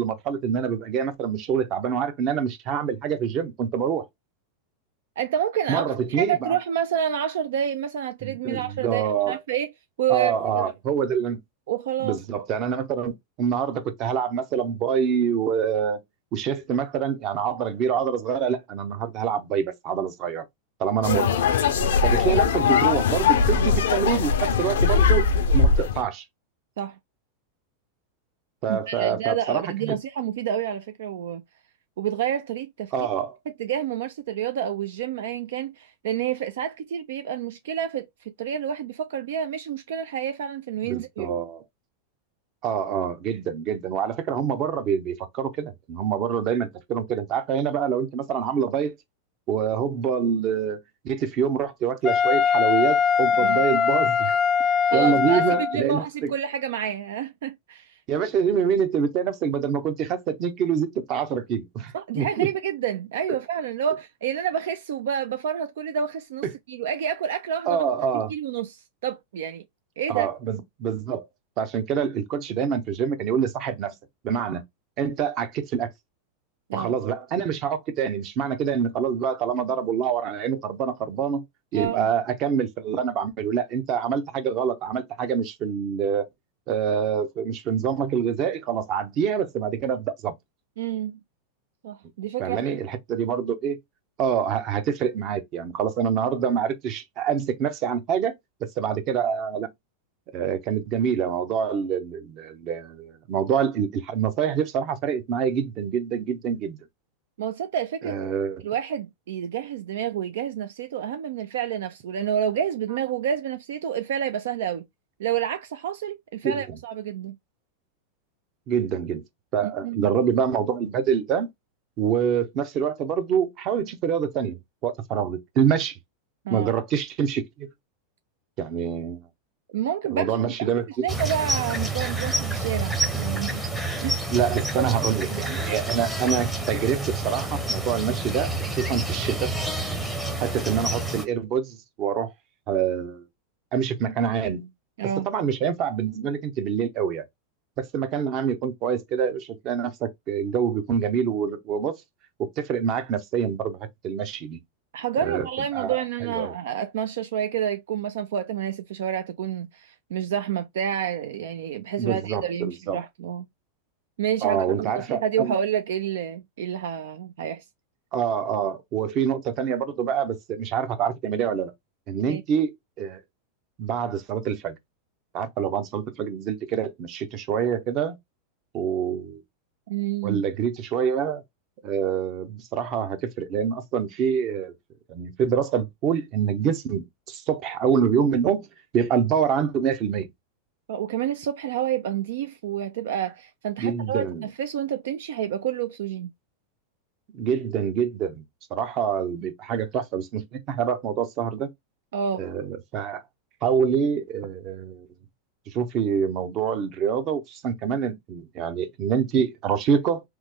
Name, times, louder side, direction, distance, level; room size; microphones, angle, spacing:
voice 1, 0.0-4.1 5.7-6.6 8.2-9.4 10.1-11.4 12.0-16.0 16.3-20.4 20.8-21.3 22.0-25.3 25.5-26.2 28.6-30.0 32.9-33.3 40.8-41.6 42.6-48.9 49.5-50.8 51.0-54.4 54.9-56.3 58.1-62.5 63.3-63.4 67.7-68.3 70.1-71.3 71.6-73.9 74.2-74.6 75.0-75.9 76.7-81.4 81.7-86.3 86.7-90.4 92.4-93.8 94.2-98.3 98.8-99.7 100.3-106.8 108.0-108.6 116.4-116.8 118.7-119.2 119.5-121.5 122.0-124.6 124.8-126.0 126.5-127.7 128.6-129.2 130.1-130.9 134.3-139.5 140.4-142.3 142.7-143.2 143.7-144.7 145.2-147.2 147.8-152.0 152.4-154.6 155.2-155.5 155.7-156.0 156.2-156.5 162.0-163.0 164.4-165.6 168.1-171.7 172.1-172.7 173.0-173.2 173.8-174.8 175.3-178.2 178.7-179.4 180.2-181.4 181.8-184.7 185.1-188.7 188.9-190.3 193.8-194.5 197.3-198.4 198.7-201.7 202.4-203.2 203.6-205.1 205.7-210.2, right 8 dB, 45° right, 0.7 m, -26 dB
voice 2, 5.2-9.7 10.0-10.7 11.7-12.2 26.8-27.0 28.7-31.4 32.0-32.9 33.6-41.3 53.4-53.6 54.9-58.0 61.9-67.8 68.1-69.6 70.0-70.3 76.7-76.9 81.7-82.1 90.8-91.2 91.8-92.6 107.4-108.2 108.6-114.9 115.2-117.4 119.6-120.1 126.5-126.7 129.7-130.7 131.0-133.7 134.0-134.2 134.8-134.9 135.2-135.4 145.0-145.3 154.9-163.5 164.2-167.6 172.3-172.4 179.9-180.5 190.9-196.3 202.1-202.4, right 9 dB, 80° right, 0.4 m, -29 dB
sound 1, 21.0-26.0, left 5 dB, 85° left, 0.5 m, -20 dB
Wind instrument woodwind instrument, 52.0-55.8, left 7 dB, 25° left, 0.3 m, -21 dB
sound 2, 131.1-141.2, right 2 dB, 5° right, 0.7 m, -28 dB
3.1 x 2.1 x 3.5 m
hypercardioid pair, 120°, 0 cm